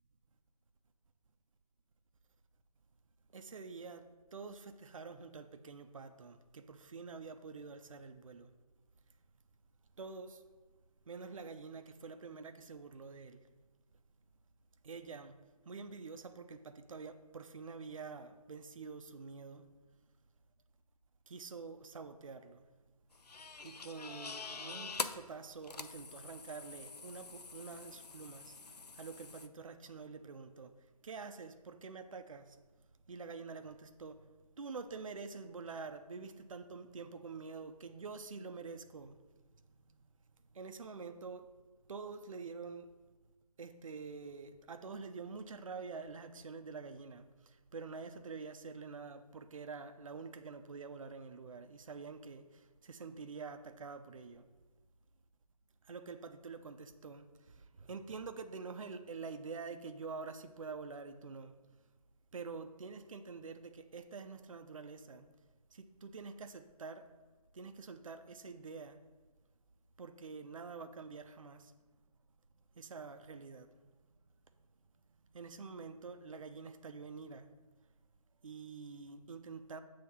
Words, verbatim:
Ese día todos festejaron junto al pequeño pato, que por fin había podido alzar el vuelo. Todos, menos la gallina, que fue la primera que se burló de él. Ella, muy envidiosa porque el patito había, por fin había vencido su miedo, quiso sabotearlo y con un chicotazo intentó arrancarle una, una de sus plumas, a lo que el patito reaccionó y le preguntó: ¿qué haces? ¿Por qué me atacas? Y la gallina le contestó: tú no te mereces volar, viviste tanto tiempo con miedo que yo sí lo merezco. En ese momento todos le dieron, este, a todos les dio mucha rabia las acciones de la gallina, pero nadie se atrevía a hacerle nada porque era la única que no podía volar en el lugar y sabían que se sentiría atacada por ello. A lo que el patito le contestó: entiendo que te enoja la idea de que yo ahora sí pueda volar y tú no, pero tienes que entender de que esta es nuestra naturaleza. Si tú tienes que aceptar, tienes que soltar esa idea, porque nada va a cambiar jamás esa realidad. En ese momento la gallina estalló en ira y intenta,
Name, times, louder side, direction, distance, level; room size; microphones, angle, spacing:
voice 1, 3.3-8.5 10.0-10.4 11.1-13.4 14.8-15.4 15.6-19.6 21.3-22.7 23.6-30.7 31.0-32.6 33.1-34.3 34.6-39.2 39.9-40.0 40.5-41.5 41.9-42.9 43.6-54.5 55.8-61.6 62.3-65.3 65.7-67.1 67.5-69.0 70.0-71.7 72.7-73.7 75.3-77.5 78.4-79.8, right 4 dB, 55° right, 0.4 m, -47 dB
sound 1, 23.1-29.5, left 4 dB, 85° left, 0.5 m, -45 dB
7.2 x 2.8 x 5.5 m
figure-of-eight pair, 155°, 20 cm